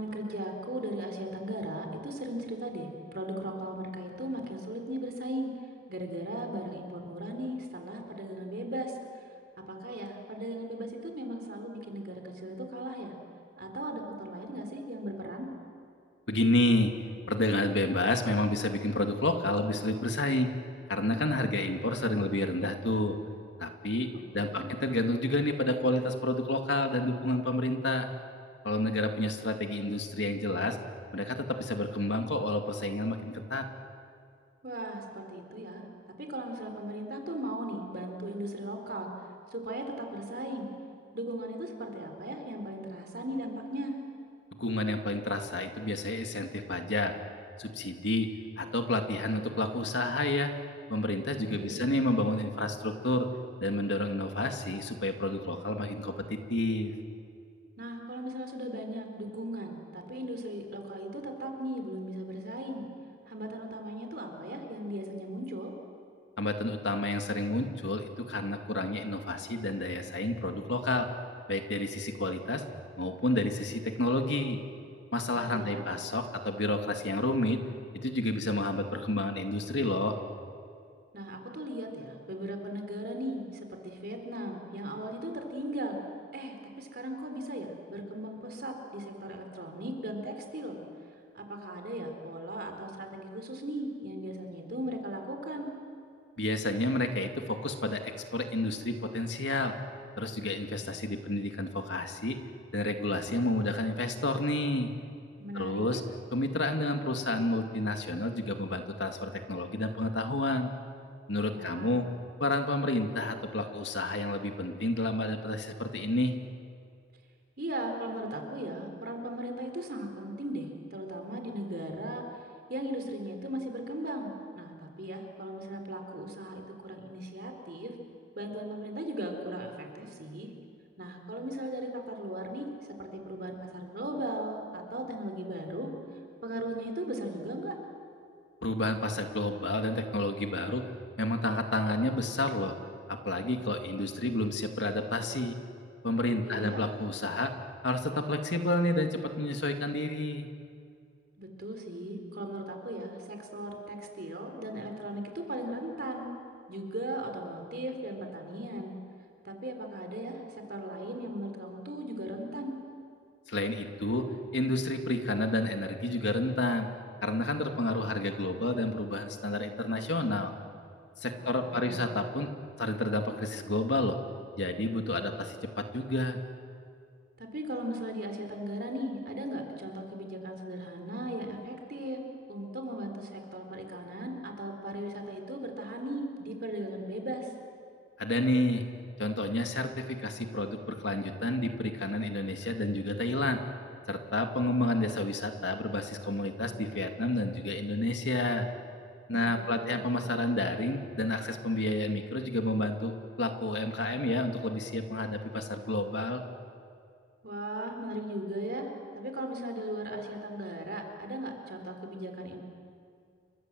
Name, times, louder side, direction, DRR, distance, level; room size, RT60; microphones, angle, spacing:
voice 1, 0.0-5.5 5.9-8.9 9.7-13.1 13.6-15.5 24.3-24.7 34.6-35.8 36.2-39.1 39.5-40.7 41.1-44.0 51.4-51.8 57.8-62.8 63.3-65.7 75.3-75.8 81.1-86.0 86.3-90.8 91.3-95.7 105.4-106.0 111.5-111.9 117.6-122.2 122.7-127.9 128.4-130.5 131.0-132.7 133.0-135.9 136.4-137.7 146.4-146.8 151.4-156.3 156.7-159.0 159.4-160.4 160.7-162.7 171.4-172.0 177.4-182.2 182.5-187.5 199.3-200.1 207.4-212.6, right 1 dB, 55° right, 4 dB, 4.1 m, -37 dB
voice 2, 16.3-16.9 17.3-20.5 20.9-23.2 23.6-28.1 28.6-30.8 31.1-33.6 44.6-47.1 47.6-50.5 50.9-53.3 53.6-56.9 66.4-71.1 71.5-72.6 73.0-74.6 75.1-77.6 77.9-80.2 96.4-99.7 100.2-102.4 102.7-104.9 105.5-106.0 106.3-110.7 111.3-112.1 112.4-116.3 138.6-140.8 141.2-142.7 143.1-145.6 146.0-147.5 147.8-150.5 163.5-164.3 164.5-166.9 167.2-170.5 171.2-172.5 172.8-174.2 174.6-176.4 188.2-188.8 189.2-193.6 194.1-198.7 199.3-206.4, left 1 dB, 75° left, 6 dB, 2.2 m, -30 dB
29.0 x 25.0 x 7.7 m, 2.3 s
head